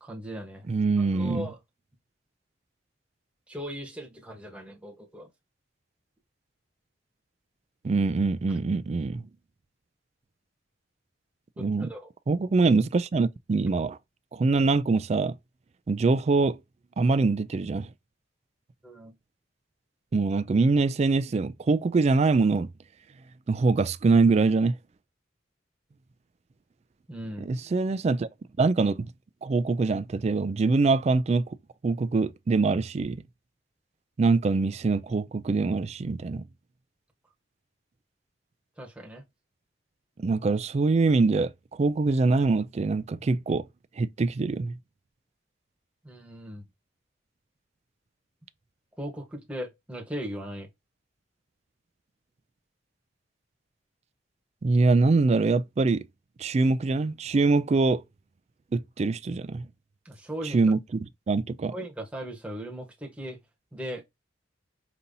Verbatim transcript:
感じだよね。うーん。を共有してるって感じだからね、王国は。うんうんうんうんうん。うん、広告もね、難しいな、今は。こんな何個もさ、情報あまりにも出てるじゃん。うん、もうなんかみんな エスエヌエス でも広告じゃないものの方が少ないぐらいじゃね。うん、エスエヌエス なんて何かの広告じゃん。例えば自分のアカウントの広告でもあるし、なんかの店の広告でもあるし、みたいな。確かにね。だからそういう意味で広告じゃないものってなんか結構減ってきてるよね。うん。広告っての定義は何？いや、なんだろう、やっぱり注目じゃない注目を売ってる人じゃない商品か、注目感とか。商品かサービスを売る目的で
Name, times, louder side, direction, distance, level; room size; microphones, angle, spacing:
voice 1, 0.0-0.7 1.0-1.6 3.5-5.3 11.6-12.1 18.8-19.2 27.1-27.5 38.8-39.2 46.0-46.7 49.0-50.7 60.0-60.6 61.7-63.4 63.7-64.0, equal, 5° right, 1.1 m, -38 dB
voice 2, 0.7-1.5 7.8-9.2 11.6-11.9 12.3-14.0 14.3-15.3 15.9-16.6 17.0-17.9 20.1-22.7 23.5-24.7 27.4-28.3 28.6-29.1 29.4-31.4 31.8-33.2 34.2-36.4 40.2-41.5 41.8-43.6 44.0-44.7 54.6-56.1 56.4-58.0 58.7-59.7 60.5-60.8 61.3-61.7, right 3 dB, 35° right, 0.3 m, -24 dB
5.3 x 2.8 x 2.7 m
head